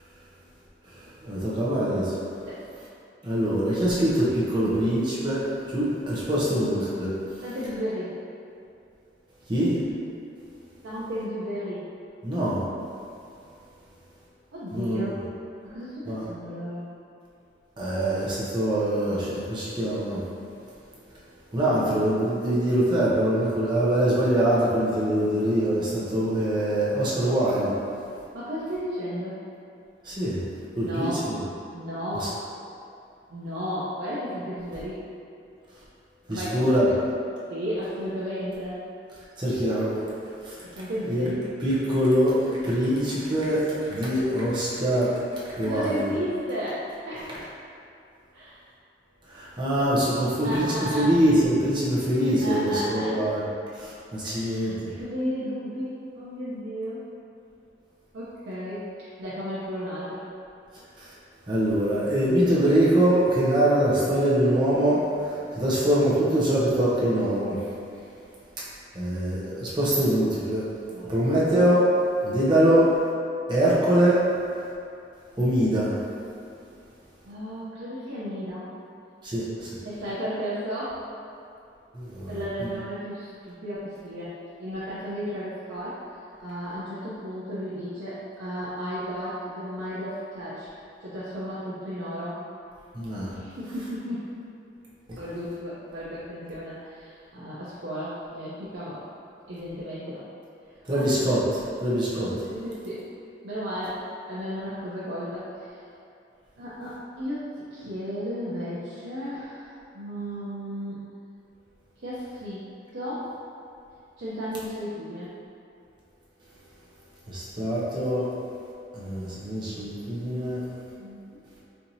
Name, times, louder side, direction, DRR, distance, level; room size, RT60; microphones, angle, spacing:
voice 1, 0.9-2.1 3.2-7.2 9.5-9.8 12.2-12.6 14.7-15.1 16.1-16.2 17.8-20.2 21.5-27.7 30.0-30.4 30.8-31.4 32.2-32.3 36.3-36.9 39.4-40.0 40.4-40.6 41.1-41.3 41.6-45.2 45.6-46.1 49.3-53.4 53.7-54.9 61.0-61.1 61.5-67.6 68.9-70.7 71.1-71.8 72.2-73.0 73.5-74.2 75.4-76.0 79.2-79.7 81.9-82.7 92.9-93.3 95.1-95.2 100.8-101.4 101.8-102.3 117.3-118.3 118.9-120.7, right 1 dB, 25° right, -8 dB, 0.7 m, -24 dB
voice 2, 7.4-8.2 10.8-11.8 14.5-15.2 15.7-16.8 28.3-29.4 30.8-31.2 31.7-32.3 33.3-35.0 36.3-37.0 37.5-38.8 40.6-41.5 45.6-47.4 48.3-48.6 50.4-51.1 52.4-53.2 54.2-57.0 58.1-60.2 70.9-71.1 77.2-78.7 79.8-81.0 82.3-84.3 84.6-90.7 91.0-92.4 93.3-94.3 95.2-99.0 99.5-100.2 100.9-101.2 102.5-103.0 103.4-104.0 104.3-105.8 106.6-111.0 112.0-112.7 112.9-113.3 114.2-115.3 121.0-121.4, equal, 80° right, -10 dB, 0.6 m, -34 dB
4.4 x 2.7 x 2.7 m, 2.5 s
head